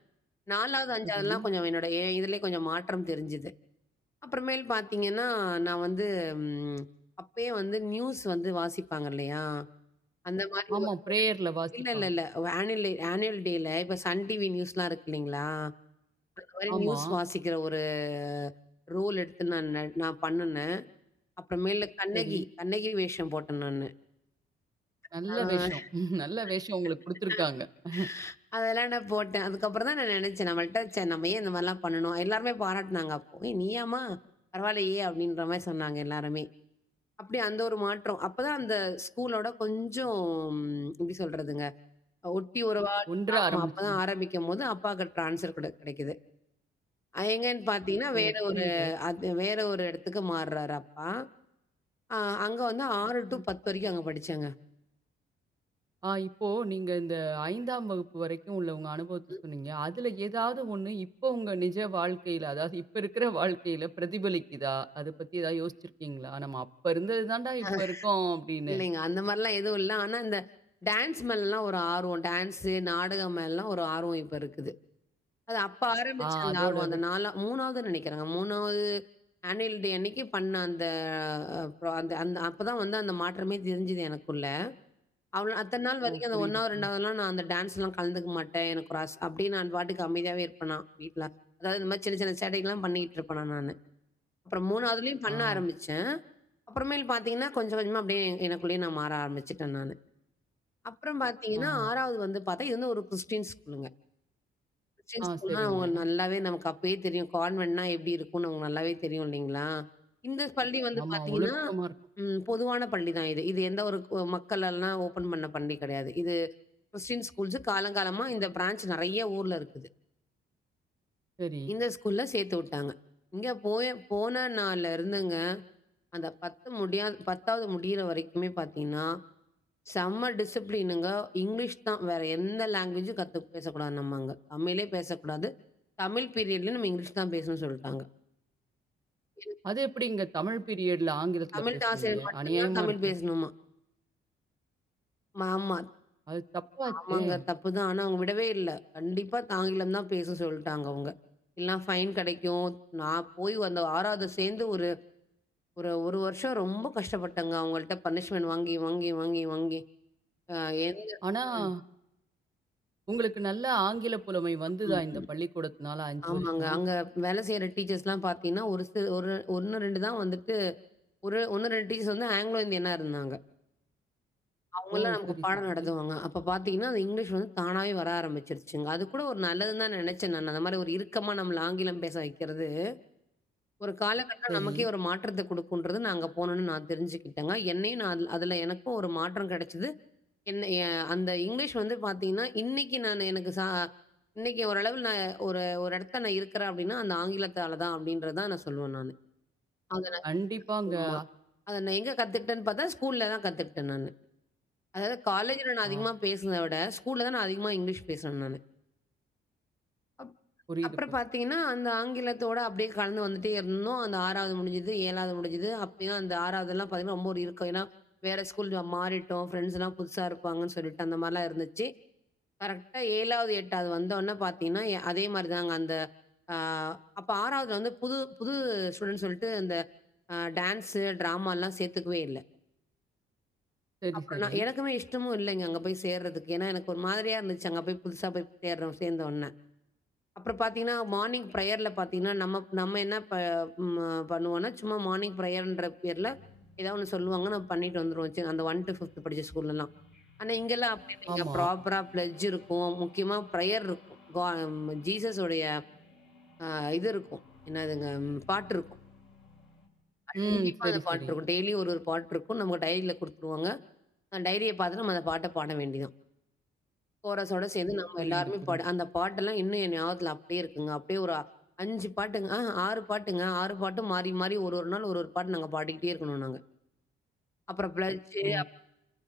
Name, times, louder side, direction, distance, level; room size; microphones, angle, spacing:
voice 1, 0.5-3.5 4.2-6.9 7.2-9.7 10.2-10.9 11.7-15.7 16.4-18.5 18.9-20.8 21.5-23.9 25.3-25.9 27.3-27.4 27.9-34.2 34.5-36.5 37.2-41.7 42.2-46.2 47.1-51.3 52.1-54.5 59.3-59.4 67.6-68.1 68.7-70.5 70.8-74.7 75.5-79.0 79.4-84.7 85.3-91.3 91.6-93.7 94.5-96.2 96.7-99.9 100.8-103.9 105.1-109.9 110.2-111.7 112.2-116.5 116.9-119.9 121.7-122.9 123.3-125.6 126.1-129.2 129.9-135.5 136.0-138.1 139.4-139.5 141.5-143.5 145.3-145.9 146.8-151.1 151.6-155.0 155.8-159.9 160.5-161.7 164.9-165.3 166.2-170.8 171.2-173.4 174.7-183.0 183.8-190.0 190.5-193.9 194.4-199.1 199.9-200.2 200.9-201.2 201.7-204.1 204.9-208.6 210.2-210.3 210.8-217.9 218.2-221.9 222.6-226.1 226.5-229.9 230.3-232.4 234.3-239.5 240.4-246.4 246.8-249.9 250.4-254.0 254.3-255.8 256.6-257.4 257.7-258.8 260.3-263.8 264.3-266.1 267.2-271.5 271.8-276.6 277.7-278.6, left 2 dB, 15° left, 0.7 m, -32 dB
voice 2, 1.2-1.5 10.7-12.1 16.7-17.2 22.1-22.4 25.1-28.1 43.1-44.0 48.1-48.9 53.3-53.4 56.0-65.7 66.0-68.8 76.2-77.0 86.0-86.9 95.3-95.6 101.6-101.9 105.2-106.1 110.9-111.9 121.4-121.7 139.6-141.6 141.9-143.1 146.3-147.4 161.2-161.8 163.1-166.8 174.9-175.4 175.8-175.9 184.5-184.9 200.2-201.3 205.8-206.1 210.7-211.0 234.0-234.6 251.3-251.7 260.3-261.3 268.2-268.8 278.4-278.6, right 4 dB, 20° right, 0.7 m, -33 dB
sound 1, 246.2-259.9, left 4 dB, 75° left, 7.3 m, -57 dB
28.5 x 26.5 x 3.9 m
cardioid pair, 90°, 20 cm